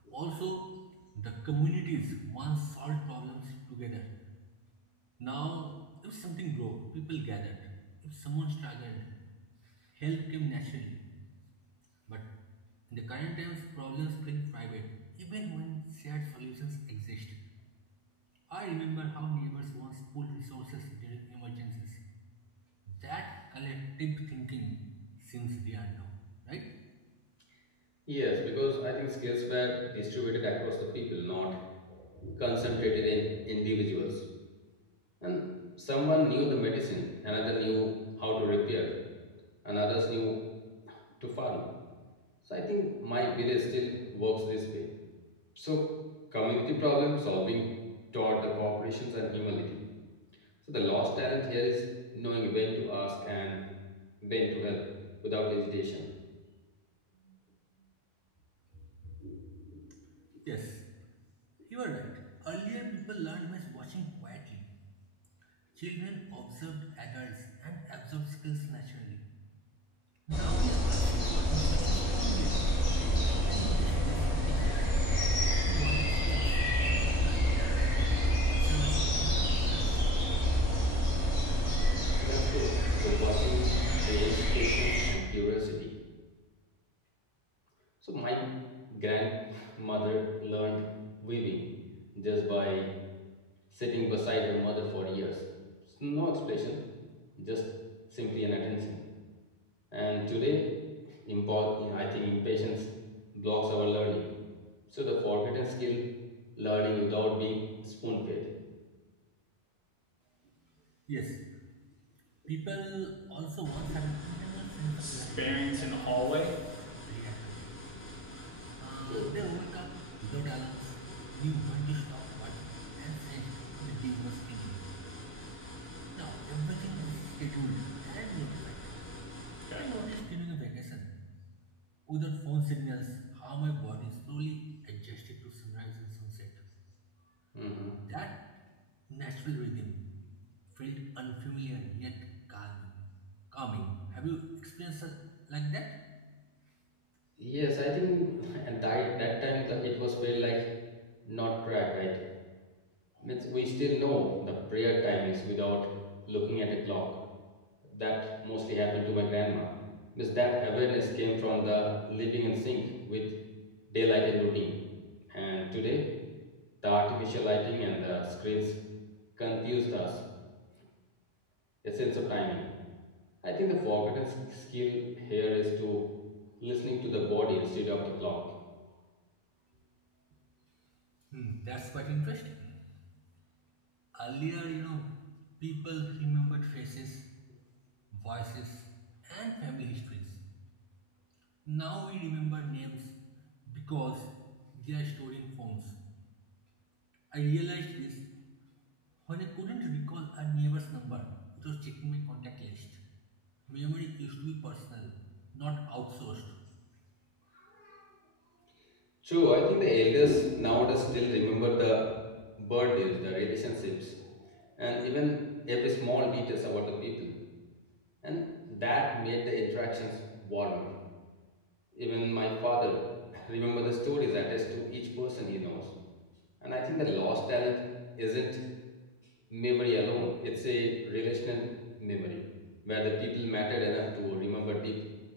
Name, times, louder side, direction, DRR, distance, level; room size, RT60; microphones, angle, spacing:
voice 1, 0.1-0.7 1.1-4.1 5.2-5.7 6.0-7.6 8.0-9.1 9.6-11.0 12.1-12.3 12.9-14.9 15.2-17.3 18.5-22.0 22.9-24.8 25.2-26.1 26.5-26.6 60.5-60.8 61.7-62.1 62.4-64.6 65.8-69.2 70.3-72.7 73.1-75.1 75.7-77.5 78.5-80.0 111.1-111.4 112.5-116.7 117.0-117.9 118.4-118.5 118.8-119.9 120.2-121.0 121.3-123.5 123.8-124.8 126.2-128.8 129.7-131.1 132.1-136.5 138.1-138.4 139.1-140.0 140.8-142.2 142.5-143.1 143.5-145.2 145.5-146.0 181.3-182.7 184.1-185.1 185.6-187.2 188.1-188.9 189.2-190.4 191.7-193.1 193.7-194.3 194.7-195.9 197.3-198.2 199.3-201.3 201.6-202.9 203.7-205.1 205.5-206.4, right 4 dB, 60° right, 1 dB, 0.7 m, -38 dB
voice 2, 28.1-31.6 31.9-34.2 35.2-35.4 35.8-38.9 39.6-40.4 40.9-41.7 42.5-44.9 45.6-45.9 46.3-47.7 48.1-49.8 50.7-51.8 52.1-53.6 54.2-54.8 55.2-56.1 59.2-59.4 82.2-85.9 88.1-88.5 88.9-90.8 91.2-91.7 92.1-92.9 93.7-95.4 96.0-96.8 97.4-97.7 98.1-99.0 99.9-100.7 101.0-102.9 103.3-104.3 104.9-106.0 106.6-108.4 119.0-119.3 137.5-137.9 147.4-150.7 151.2-152.2 153.2-155.9 156.3-157.1 157.9-159.7 160.1-163.3 163.9-164.8 165.3-166.1 166.8-168.7 169.4-170.2 171.8-172.7 173.4-176.1 176.6-178.4 207.8-208.0 209.2-212.1 212.6-215.4 215.7-217.3 218.2-220.9 221.9-223.0 223.3-225.9 226.6-227.8 228.2-228.6 229.5-231.7 232.0-232.4 232.8-235.0, left 1 dB, 35° left, -3 dB, 1.7 m, -31 dB
sound 1, 70.3-85.1, equal, 65° left, 2.4 m, -28 dB
sound 2, 113.6-130.2, equal, 15° left, 0.6 m, -40 dB
9.7 x 5.1 x 3.4 m, 1.3 s
omnidirectional pair, 1.2 m